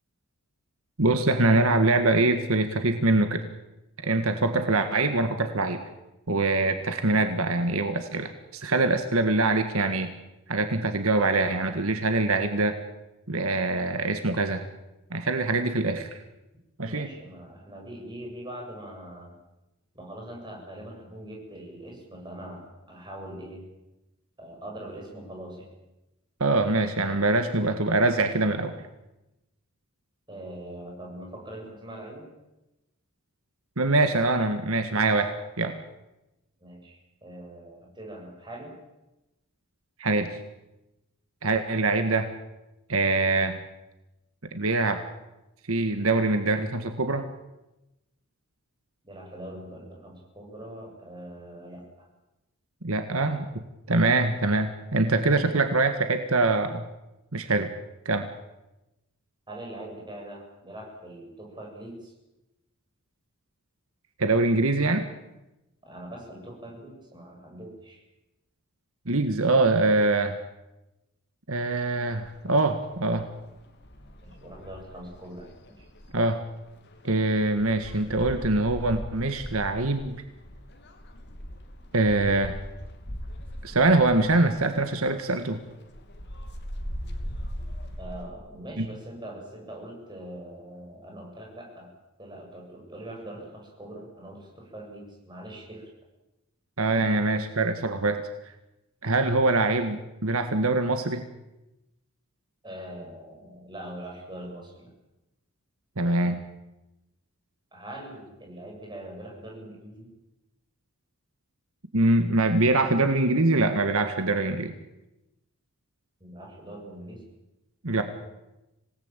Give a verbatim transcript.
بص، احنا هنلعب لعبة ايه في الخفيف منه كده. انت تفكر في لعيب وانا افكر في لعيب، وتخمينات بقى يعني ايه، واسئلة. بس خلي الاسئلة بالله عليك يعني حاجات ينفع تتجاوب عليها، يعني ما تقوليش هل اللعيب ده آه اسمه كذا. يعني خلي الحاجات دي في الاخر. ماشي. ماشي، ما احنا دي دي دي بعد ما ما خلاص انت غالبا هتكون جبت الاسم، فده انا هحاول ايه، آه، اضرب الاسم وخلاص يعني. اه ماشي، يعني بلاش نبقى تبقى رزع كده من الاول. آه طب نفكر انت في اسماء لعيبه. ماشي، انا انا ماشي معايا واحد، يلا. ماشي، آه ابتدي انا حالي. حالي. هل اللعيب ده آه بيلعب في دوري من الدوري الخمسة الكبرى؟ بيلعب في دوري من الدوريات الخمسه الكبرى، آه لا. لا. تمام تمام، انت كده شكلك رايح في حتة مش حلو. كمل. هل اللعيب بتاعي ده بيلعب في التوب فايف ليجز؟ كدوري انجليزي يعني؟ انا بسأل توب فايف ليجز، ما حددتش. ليجز، اه اه اه اه اه, بيلعب في الدوريات الخمسه الكبرى يعني. آه. إيه ماشي، انت قلت ان هو مش لعيب. آه ثواني، هو مش انا اللي سألت نفس السؤال اللي أنت سألته؟ آه ماشي، بس انت بس انت قلت، آه انا قلت لك لا. قلت لا، انت بتقول بتقول لي بقى في الدوريات الخمسه الكبرى، انا قلت في توب فايف ليجز، معلش تفرق. اه يعني ماشي، فرق ثقافات. هل هو لعيب بيلعب في الدوري المصري؟ آه لا، ما بيلعبش في الدوري المصري، لا. تمام. هل اللعيب بتاعي ده بيلعب في الدوري الانجليزي؟ م- ما بيلعب في الدوري الانجليزي؟ لا، ما بيلعبش في الدوري الانجليزي. ما بيلعبش في الدوري الانجليزي. لا.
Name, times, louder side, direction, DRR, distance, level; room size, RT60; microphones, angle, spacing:
voice 1, 1.0-3.4 4.0-5.8 6.3-10.1 10.5-12.8 13.3-14.7 15.1-16.2 16.8-17.1 26.4-28.7 33.8-35.8 40.0-40.3 41.4-42.3 42.9-43.6 44.5-45.0 45.7-47.3 52.8-53.5 53.9-56.8 57.3-57.7 58.1-58.3 64.2-65.1 69.1-70.4 71.5-73.3 76.1-76.4 77.0-80.2 81.9-82.6 83.6-85.6 88.8-88.9 96.8-98.2 99.0-101.3 106.0-106.4 111.9-114.7 117.8-118.0, right 2 dB, 70° right, 7 dB, 1.7 m, -24 dB
voice 2, 16.9-19.3 19.9-23.6 24.4-25.7 30.3-32.3 36.6-38.8 49.0-52.1 59.5-62.1 65.8-68.0 74.2-75.9 88.0-91.9 92.2-95.9 102.6-104.9 107.7-110.1 116.2-117.2 117.9-118.0, right 1 dB, 20° right, 0 dB, 7.8 m, -42 dB
sound 1, 71.7-88.3, equal, 50° left, 2.9 m, -40 dB
26.5 x 18.5 x 9.1 m, 0.97 s
head